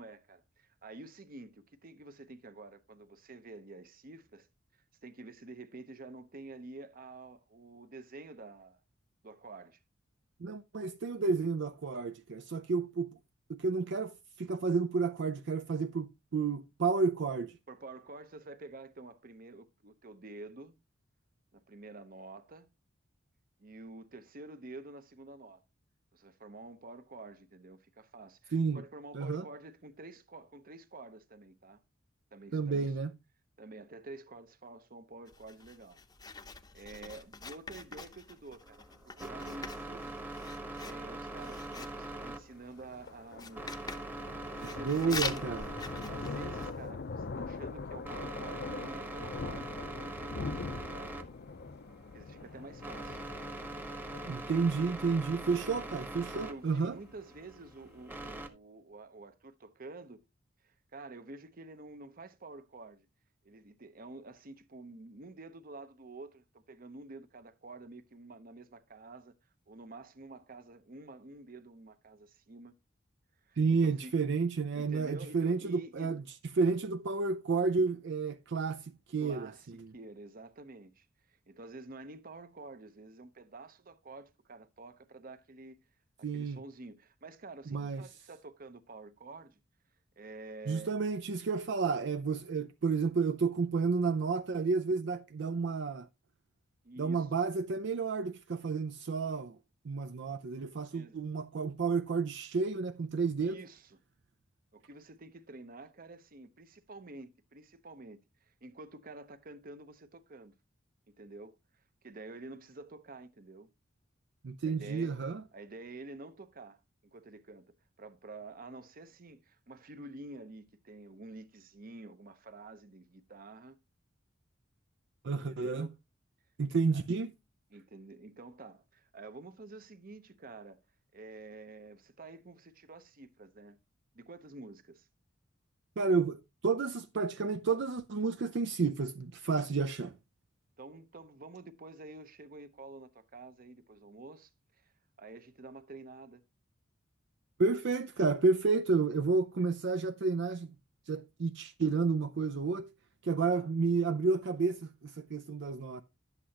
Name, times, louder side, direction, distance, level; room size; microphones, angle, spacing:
voice 1, 0.0-4.5 5.0-8.8 9.2-9.8 17.7-20.8 21.5-22.7 23.6-25.6 26.1-31.8 32.3-32.9 33.6-36.0 36.7-40.1 40.8-43.7 44.3-45.4 46.1-51.2 52.1-53.2 55.6-55.9 56.3-60.2 60.6-63.1 63.4-69.3 69.7-72.7 73.5-74.1 74.7-76.2 79.2-85.8 86.2-89.6 90.2-90.9 96.8-97.3 100.9-101.2 103.4-104.0 104.7-110.5 111.1-111.6 112.0-113.7 114.6-115.1 115.5-116.8 117.1-117.7 118.0-123.8 125.3-125.9 126.9-127.0 127.7-130.8 131.1-133.8 134.1-135.1 140.8-144.5 144.8-144.9 145.2-146.4 153.5-153.7, right 2 dB, 45° right, 0.9 m, -49 dB
voice 2, 10.4-13.1 13.5-17.5 28.5-28.8 29.1-29.4 32.5-33.1 44.8-45.7 54.2-57.0 73.6-76.2 76.6-79.5 86.2-86.6 87.7-88.0 90.7-96.1 97.0-99.6 99.8-103.6 114.4-115.4 125.2-125.9 126.6-127.3 136.0-140.1 147.6-150.7 151.1-152.9 153.2-156.0, right 4 dB, 65° right, 0.5 m, -31 dB
Writing, 35.3-46.9, left 4 dB, 20° left, 0.7 m, -45 dB
sound 1, 38.6-58.5, right 2 dB, 10° right, 1.1 m, -43 dB
Thunder, 41.5-58.3, left 4 dB, 55° left, 0.6 m, -44 dB
11.5 x 8.2 x 2.9 m
head